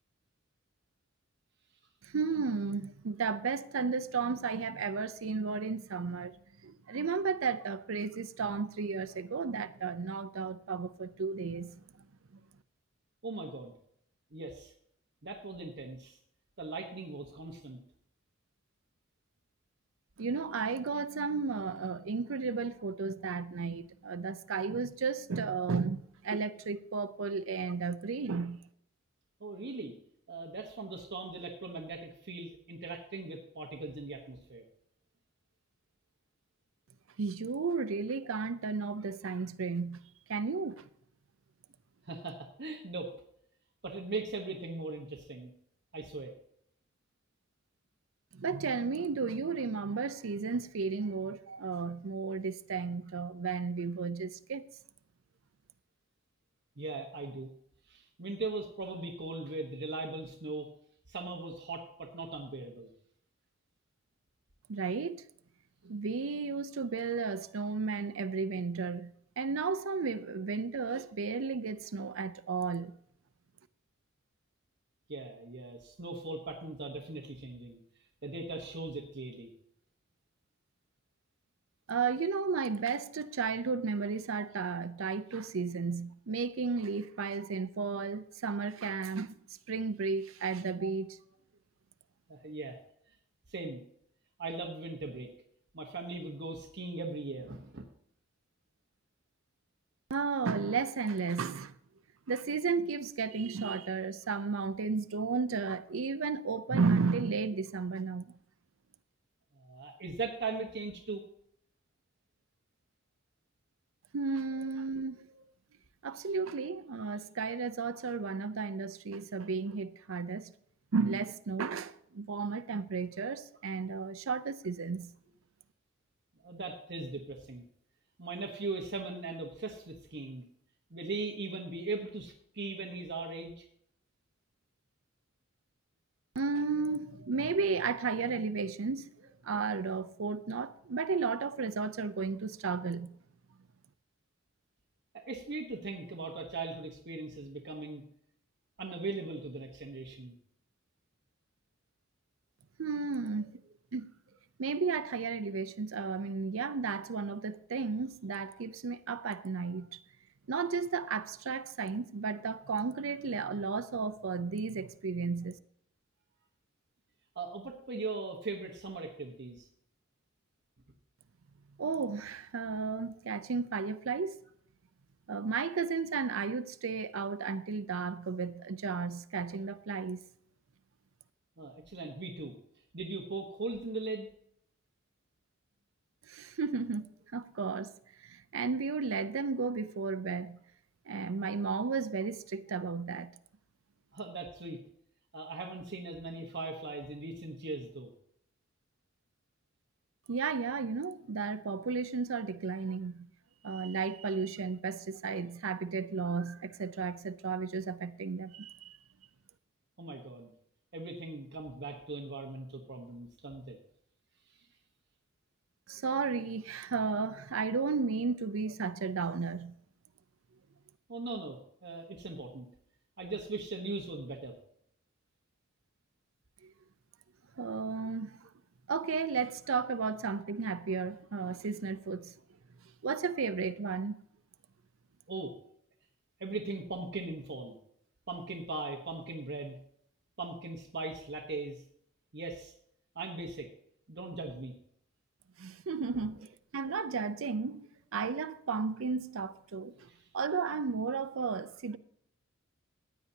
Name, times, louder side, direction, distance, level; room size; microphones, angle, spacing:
voice 1, 2.0-11.8 20.2-28.6 37.2-40.0 40.3-40.8 48.3-54.7 64.7-65.2 65.8-72.9 81.9-89.3 89.7-91.2 100.1-101.7 102.3-108.3 114.1-115.3 116.0-120.5 120.9-125.1 136.4-139.1 139.4-143.2 152.8-153.5 153.9-154.1 154.6-160.0 160.5-165.6 171.8-174.4 175.3-180.2 186.3-187.0 187.3-187.9 188.2-190.6 191.1-193.3 200.3-203.3 203.6-209.0 215.9-219.7 226.6-226.7 227.6-228.5 228.9-232.3 233.0-234.2 245.6-250.1 250.3-252.0, right 5 dB, 90° right, 0.6 m, -33 dB
voice 2, 13.2-13.7 14.3-14.7 15.2-16.2 16.6-17.8 29.4-30.0 30.3-34.6 42.0-43.1 43.8-45.5 45.9-46.3 56.8-57.5 57.9-60.7 61.1-62.9 75.1-77.8 78.2-79.5 92.3-92.8 93.5-93.8 94.4-95.3 95.7-97.8 109.6-111.2 114.5-114.6 126.4-127.6 128.2-130.4 130.9-133.6 136.9-137.0 145.1-148.0 148.8-150.3 167.3-169.7 181.6-182.5 182.9-184.3 194.1-194.8 195.3-198.1 210.0-210.5 210.9-213.8 214.5-214.6 221.1-222.7 223.2-224.5 235.3-235.5 236.4-237.8 238.3-239.8 240.4-241.8 242.3-242.7 243.1-243.7 244.1-244.7 250.1-250.3, right 3 dB, 55° right, 1.1 m, -39 dB
15.5 x 9.5 x 2.8 m
head